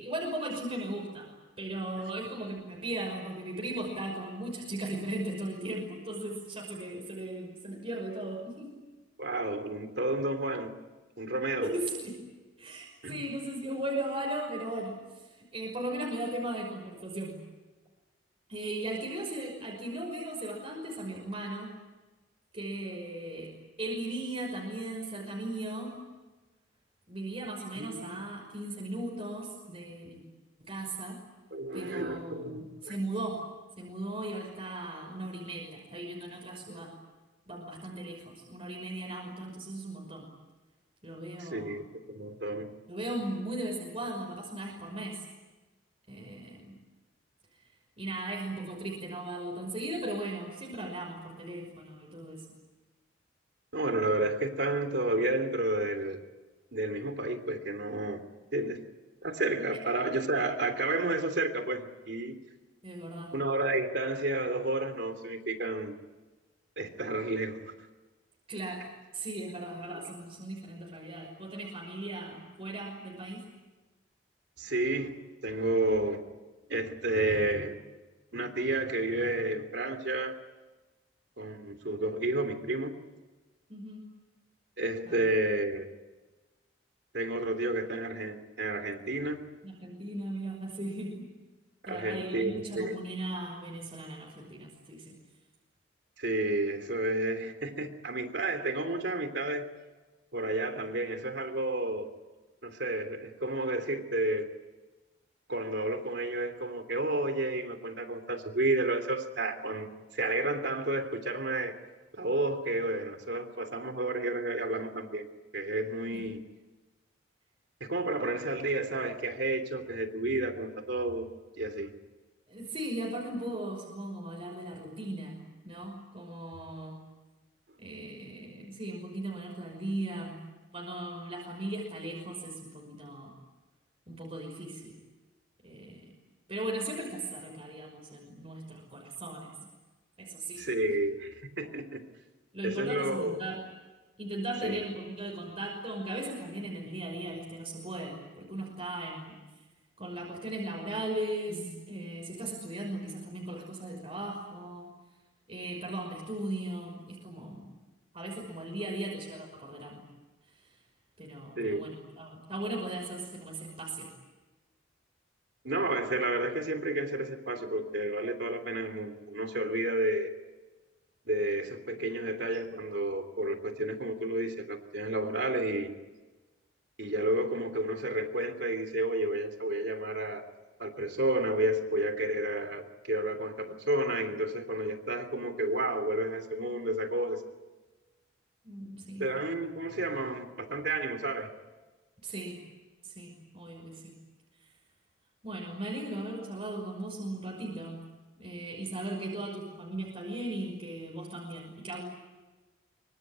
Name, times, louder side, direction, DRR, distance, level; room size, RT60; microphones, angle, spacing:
voice 1, 0.0-8.8 11.6-12.3 12.6-15.0 15.3-17.4 18.5-21.8 22.5-23.5 23.8-26.2 27.1-30.2 30.6-31.2 31.7-33.4 33.8-36.9 37.5-40.3 41.0-41.8 42.9-45.2 46.1-46.8 48.0-52.4 62.8-63.3 68.5-68.9 69.1-73.4 83.7-84.0 85.0-85.2 89.6-91.3 91.9-95.1 116.1-116.2 122.5-127.0 127.8-130.4 130.7-133.3 134.1-135.0 135.6-136.1 136.5-139.6 140.2-140.7 142.5-143.6 144.2-149.4 150.0-154.9 155.5-157.7 158.1-160.0 161.2-164.1 188.6-189.3 192.2-192.6 193.0-194.1 195.4-198.0 198.4-202.0, right 1 dB, 30° right, 0 dB, 5.9 m, -38 dB
voice 2, 9.2-10.7 11.2-11.7 13.0-13.2 27.8-28.3 31.5-32.9 41.4-42.7 53.7-56.2 56.7-58.2 58.5-58.8 59.2-62.3 63.3-65.9 66.8-67.7 74.6-76.2 76.7-77.8 78.3-80.4 81.4-82.9 84.8-85.9 87.1-89.4 91.8-93.0 96.2-99.6 100.3-102.1 102.6-104.5 105.5-111.7 112.1-115.3 115.5-116.4 117.8-121.3 121.6-121.9 140.6-142.0 142.6-143.4 144.6-144.8 161.6-161.8 165.6-170.3 171.3-175.9 177.0-180.4 180.8-187.4 189.2-191.5, right 1 dB, 65° right, 9 dB, 3.1 m, -31 dB
26.0 x 24.0 x 9.4 m, 1.2 s
head